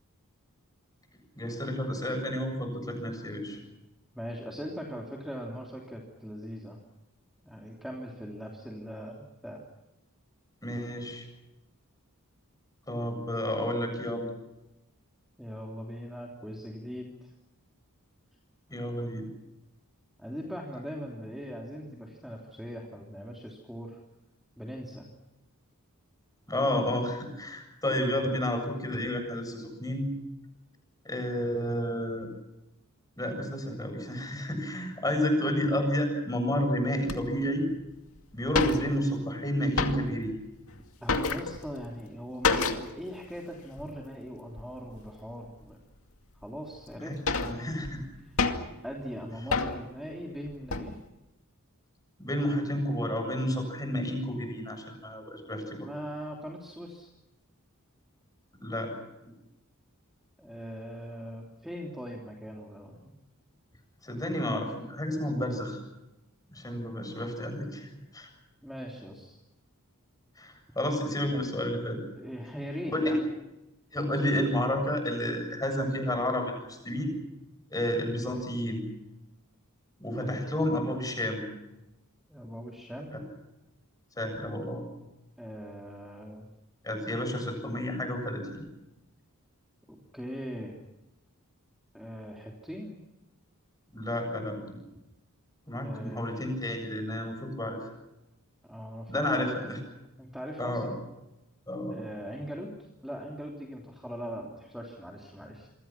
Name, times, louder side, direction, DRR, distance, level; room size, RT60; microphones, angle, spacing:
voice 1, 1.4-3.6 10.6-11.3 12.9-14.3 18.7-19.3 26.5-30.1 31.0-32.3 33.2-37.7 38.3-40.4 47.0-48.0 52.2-55.9 58.6-58.9 59.2-59.3 64.0-65.8 66.5-68.3 70.4-72.0 72.9-73.2 73.9-77.1 77.7-78.8 80.0-81.5 84.2-84.8 86.8-88.6 93.9-94.8 95.7-97.8 99.1-99.8 100.6-100.9 101.7-102.0, left 1 dB, 15° left, 5 dB, 7.5 m, -31 dB
voice 2, 4.1-6.8 7.4-9.6 15.4-17.3 20.2-24.0 24.6-25.1 41.0-45.9 46.4-47.2 48.2-48.3 48.8-50.9 55.8-57.1 60.4-63.2 68.6-69.4 72.1-73.3 80.1-80.6 82.3-83.2 85.4-86.5 89.9-90.7 91.9-93.0 95.8-96.2 98.6-99.7 100.2-101.0 101.9-102.7 103.0-105.7, equal, ahead, -1 dB, 3.2 m, -40 dB
sound 1, 37.1-37.2 37.9-38.0 38.2-38.3 38.4-39.3 39.6-40.3 40.7-41.8 42.4-43.0 43.3-43.4 43.8-44.0 44.6-45.1 45.6-45.7 46.4-46.5 46.9-48.9 49.5-50.0 50.4-50.9, left 4 dB, 70° left, 2.4 m, -29 dB
28.0 x 25.0 x 6.0 m, 0.95 s
head